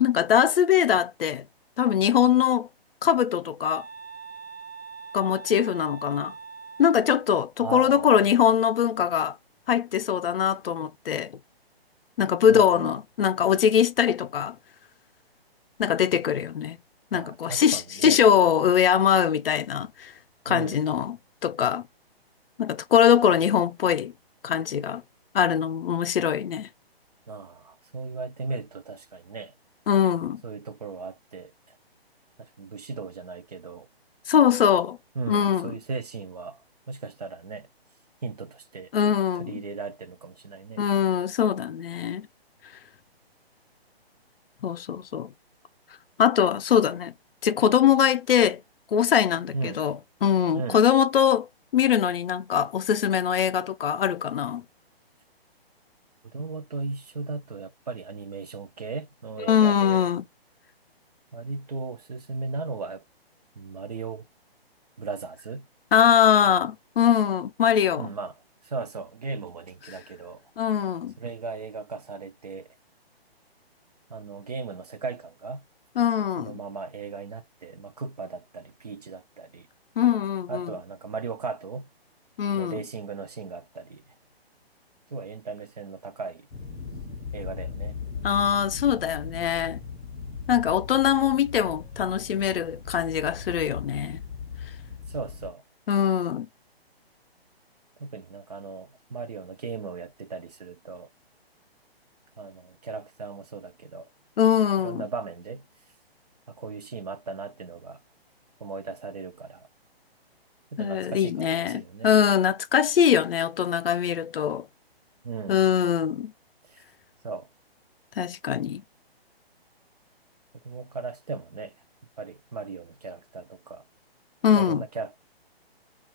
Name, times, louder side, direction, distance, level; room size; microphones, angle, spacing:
voice 1, 0.0-1.5 1.8-2.7 3.0-3.9 5.1-6.3 6.8-9.4 9.7-11.4 12.2-14.6 15.8-16.8 17.1-20.1 20.5-21.2 21.4-21.8 22.6-24.1 24.4-25.0 25.3-26.7 29.9-30.4 34.3-35.0 35.3-35.7 38.9-39.6 40.8-42.3 44.6-45.3 46.2-47.1 47.4-48.6 48.9-50.0 50.2-51.5 51.7-54.6 59.5-60.2 65.9-68.1 70.6-71.1 76.0-76.6 80.0-80.7 82.4-82.8 88.2-89.8 90.5-94.2 95.9-96.5 104.4-105.0 110.8-114.7 115.5-116.3 118.2-118.8 124.4-124.8, left 8 dB, 65° left, 0.5 m, -22 dB
sound 1, 3.6-7.3, right 5 dB, 90° right, 0.9 m, -42 dB
voice 2, 7.6-8.1 12.5-12.9 17.1-18.2 20.5-20.8 27.3-29.5 30.4-31.8 32.4-33.9 35.2-37.7 38.2-38.9 39.3-40.9 49.5-49.8 50.5-50.8 56.2-60.0 61.3-63.0 63.6-64.3 65.0-65.7 68.0-68.3 68.6-70.4 71.2-72.7 74.1-75.6 76.4-79.7 80.5-81.9 82.5-84.1 85.1-86.5 87.3-88.0 95.1-95.6 98.0-101.1 102.4-104.1 104.8-105.7 106.5-108.0 108.6-109.7 110.7-112.1 115.2-115.6 116.6-116.8 117.2-117.5 120.6-121.8 122.2-123.8 124.5-125.2, right 4 dB, 40° right, 0.4 m, -37 dB
sound 2, 86.5-95.5, left 6 dB, 10° left, 0.6 m, -38 dB
2.8 x 2.4 x 2.8 m
hypercardioid pair, 155°, 31 cm